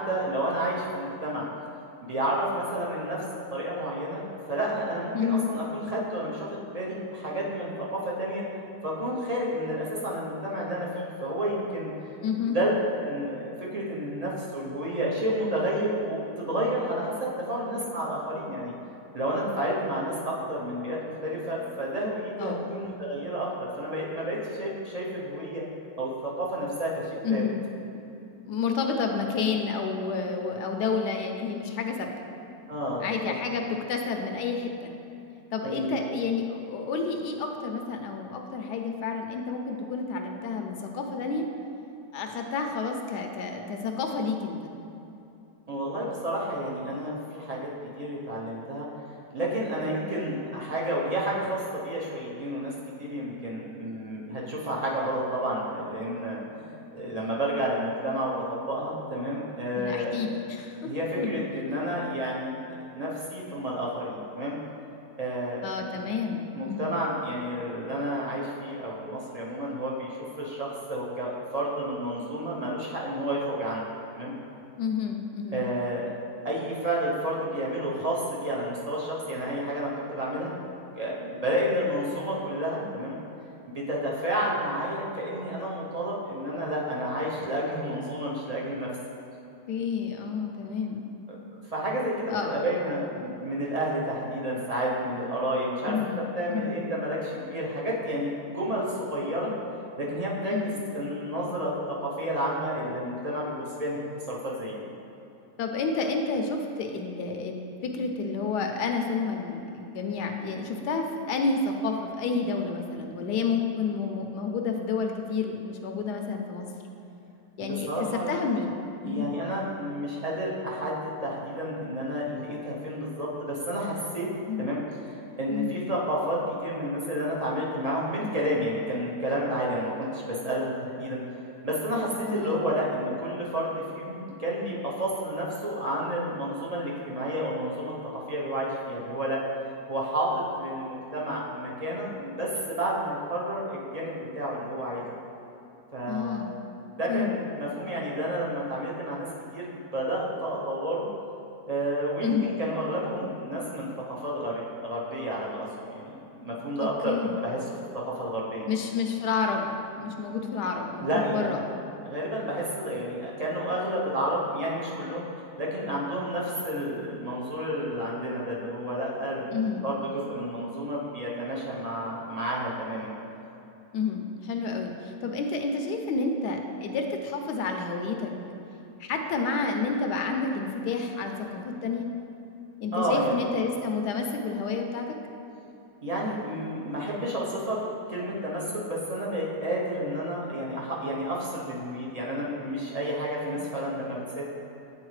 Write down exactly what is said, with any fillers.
لو انا عايش في مجتمع بيعرف مثلا النفس بطريقه معينه، فلا انا ممكن اصلا اكون خدت وانا مش واخد بالي حاجات من ثقافه تانيه، فاكون خارج من الاساس عن المجتمع اللي انا فيه. فهو يمكن ده فكره ان النفس والهويه شيء متغير وبتتغير على حسب تفاعل الناس مع الاخرين. يعني لو انا اتفاعلت مع ناس اكتر من بيئات مختلفه فده هويتي اه هتكون متغيره اكتر، فانا بقيت ما بقتش شايف شايف الهويه او الثقافه نفسها كشيء ثابت. مم. مرتبطة بمكان أو أو دولة، يعني هي مش حاجة ثابتة، اه عادي حاجة بتُكتسب من أي حتة. طب أنت يعني قُل لي إيه أكتر مثلًا أو أكتر حاجة فعلًا أنت ممكن تكون اتعلمتها من ثقافة تانية، أخدتها خلاص ك ك كثقافة ليك أنت؟ والله بصراحة يعني أنا في حاجات كتير اتعلمتها، لكن أنا يمكن حاجة وهي حاجة خاصة بيّا شويتين وناس كتير يمكن م هتشوفها حاجة غلط طبعًا، لإن لمّا بارجع للمجتمع وباطبّقها تمام، لأ احكِ آآ لي. هي فكرة إن أنا يعني نَفْسي ثم الآخرين تمام، آه آآ تمام. اهم. مجتمع يعني اللي أنا عايش فيه أو مصري عمومًا هو بيشوف الشخص هو كفرد من منظومة ما لوش حق إن هو يخرج عنها تمام. اهم، اهم. آآ أي فعل الفرد بيعمله خاص بيه على المستوى الشخصي، يعني أي حاجة أنا كنت باعملها ك بالاقي إن المنظومة كلّها تمام، بتتفاعل معايا كإني أنا مطالب إن أنا لأ، أنا عايش لأجل المنظومة مش لأجل نَفْسي. أوكي، آه تمام. فحاجة زي كده بتبقى آه. باينة من الأهل تحديدًا ساعات، من القرايب، مش عارف أنت بتعمل إيه، اهم. أنت ما لكش كبير، حاجات يعني جُمل صغيّرة، لكن هي بتعكس النظرة الثقافية العامة اللي المجتمع بيبُص بيها لتصرفات زي دي. طب أنت أنت شُفت ال ال فكرة اللي هو أنا ثم الجميع، يعني شُفتها في أنهي ثقافة، في أي دولة مثلًا، والّا هي ممكن م م موجودة في دول كتير مش موجودة مثلًا في مصر؟ يعني اكتسبتها بصراحة منين؟ اهم. يعني أنا مش قادر أحدد تحديدًا إن أنا لقيتها فين بالضبط، بس أنا حسيت إمم. تمام، إن في إمم. ثقافات كتير من الناس اللي أنا اتعاملت معاهم من كلامي، يعني كان الكلام العادي أنا ما كنتش باسألهم تحديدًا، بس أنا حسيت اللي هو اهم. لأ، إن كل فرد فيهم كان بيبقى فاصل نَفْسه عن المنظومة الاجتماعية أو المنظومة الثقافية اللي هو عايش فيها، اللي هو لأ، هو حاطط للمجتمع مكانة بس بعد ما يقرر الجانب بتاعه اللي هو عايزه. آه. فده أوكي. كان مفهوم يعني ده أنا لمّا اتعاملت مع ناس كتير بدأت أطوّره، آآ ويمكن كانوا اهم. أغلبهم ناس من ثقافات غرب غربية على ما أذكر، يعني المفهوم ده أكتر كنت أوكي. باحسّه في الثقافة الغربية. مش مش في العرب، مش موجود في العرب، موجود لأ، برّه. يعني غالبًا باحس يعني كانوا أغلب العرب يعني مش كلّهم، لكن عندهم نفس المنظور اللي عندنا ده، اللي هو لأ، اهم. الفرد جزء من المنظومة بيتماشى مع معاها تمامًا. اهم، حلو أوي. طب أنت أنت شايف إن أنت قدرت تحافظ على هويتك حتى مع إن أنت بقى عندك انفتاح على ثقافات تانية؟ أنت آه، شايف إن أنت يعني لسه متمسك بالهوية بتاعتك؟ يعني م ما أحبّش أوصفها بكلمة تمسّك، بس أنا بقيت قادر إن أنا يعني أح يعني أفصل بين هويتي، يعني أنا مش أي حاجة، في ناس فعلًا لمّا بتسافر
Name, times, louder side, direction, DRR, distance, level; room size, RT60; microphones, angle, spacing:
voice 1, 0.0-1.5 2.0-3.2 3.5-4.2 4.5-11.9 12.4-12.7 13.0-18.7 19.1-25.6 26.0-27.4 32.7-33.3 35.6-35.9 45.7-47.7 48.0-48.9 49.3-52.7 53.0-60.1 60.8-62.5 62.9-64.6 65.2-66.0 66.5-74.3 75.5-76.1 76.4-80.5 81.0-83.2 83.7-88.9 91.3-91.4 91.7-96.0 96.3-99.5 100.0-100.6 100.9-104.7 117.6-118.3 119.0-124.3 124.6-124.8 125.0-131.2 131.6-139.4 139.9-145.1 145.9-146.5 147.0-149.3 149.5-151.1 151.7-157.1 157.4-157.6 157.9-158.7 161.0-161.6 162.0-169.6 169.8-173.1 182.9-183.4 186.0-187.8 188.1-194.5, equal, 45° right, -4 dB, 0.5 m, -30 dB
voice 2, 5.1-5.5 12.2-12.6 22.4-22.7 27.2-27.6 28.5-32.3 33.0-34.9 35.5-41.5 42.1-44.7 59.8-61.4 65.6-66.9 74.8-75.6 89.7-91.1 92.3-92.6 95.9-96.8 100.5-100.9 105.6-116.7 117.6-118.7 119.0-119.3 124.5-124.7 125.5-125.8 132.3-132.6 146.1-146.6 147.1-147.3 152.2-152.6 156.8-157.4 158.7-159.7 160.0-161.6 169.5-169.9 173.9-178.3 179.0-182.1 182.8-185.2 193.6-193.7, left 5 dB, 75° left, 3 dB, 1.1 m, -30 dB
9.4 x 4.0 x 3.2 m, 2.9 s
omnidirectional pair, 1.8 m